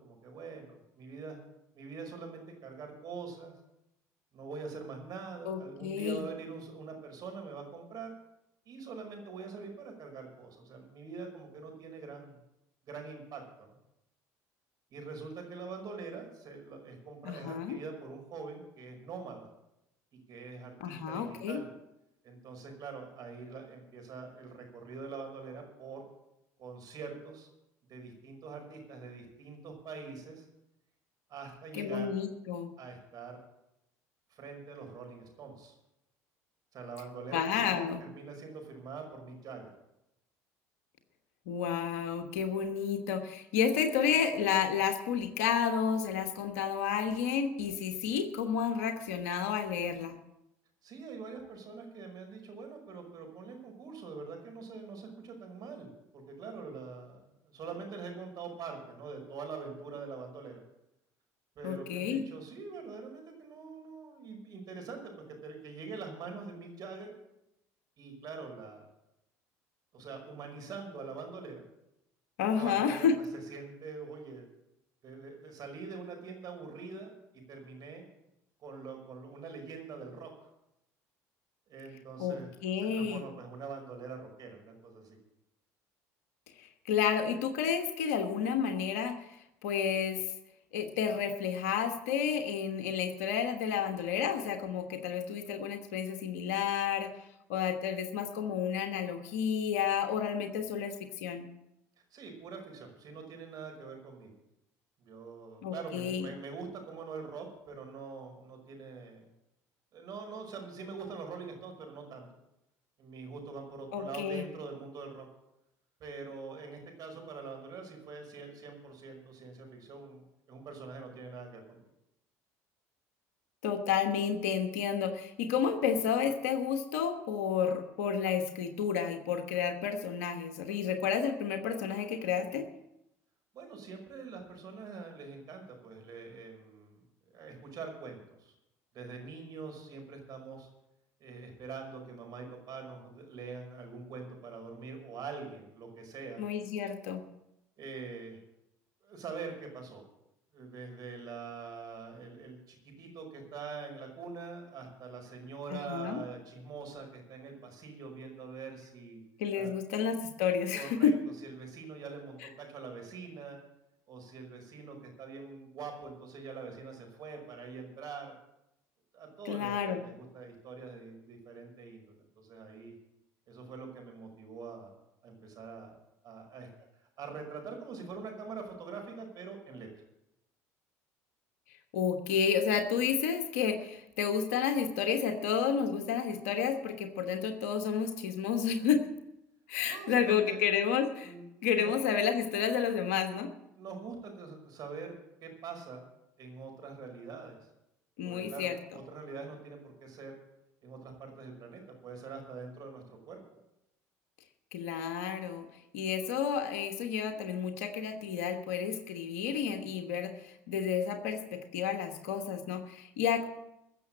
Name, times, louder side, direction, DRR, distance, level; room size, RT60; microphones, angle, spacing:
voice 1, 0.0-1.4 1.7-3.5 4.3-8.1 8.7-12.4 12.8-13.8 14.9-19.5 20.3-21.7 22.2-26.0 26.6-27.5 27.9-30.5 31.3-32.1 32.8-33.4 34.3-35.7 36.7-39.7 50.8-60.6 61.6-67.1 68.0-68.9 69.9-71.6 72.6-73.1 73.5-74.5 75.0-78.1 78.6-80.5 81.7-82.5 82.8-85.2 102.1-104.4 105.0-109.3 109.9-112.3 113.0-115.3 116.0-121.8 133.5-137.0 137.3-138.5 138.9-140.7 141.2-146.4 147.8-148.4 149.0-150.0 150.5-159.2 159.5-159.8 160.7-161.1 161.4-163.6 164.1-168.3 169.1-172.9 173.5-174.9 175.2-176.0 176.2-179.9 189.8-190.6 191.2-192.0 193.8-195.1 195.4-196.1 196.4-197.6 198.2-200.4 200.8-203.4, right 5 dB, 55° right, 3 dB, 5.4 m, -44 dB
voice 2, 5.4-6.3 17.2-17.8 20.8-21.6 31.7-32.7 37.3-38.0 41.5-50.2 61.6-62.2 72.4-73.2 82.2-83.2 86.6-90.3 90.7-101.5 105.6-106.3 113.9-114.4 123.6-132.6 146.4-147.2 155.7-156.2 159.4-161.1 169.4-170.0 181.9-189.1 189.7-191.3 191.6-193.5 198.2-198.8 204.7-205.7 205.9-213.5, left 7 dB, 80° left, 6 dB, 1.2 m, -31 dB
15.5 x 7.0 x 8.7 m, 0.86 s
hypercardioid pair, 70°, 8 cm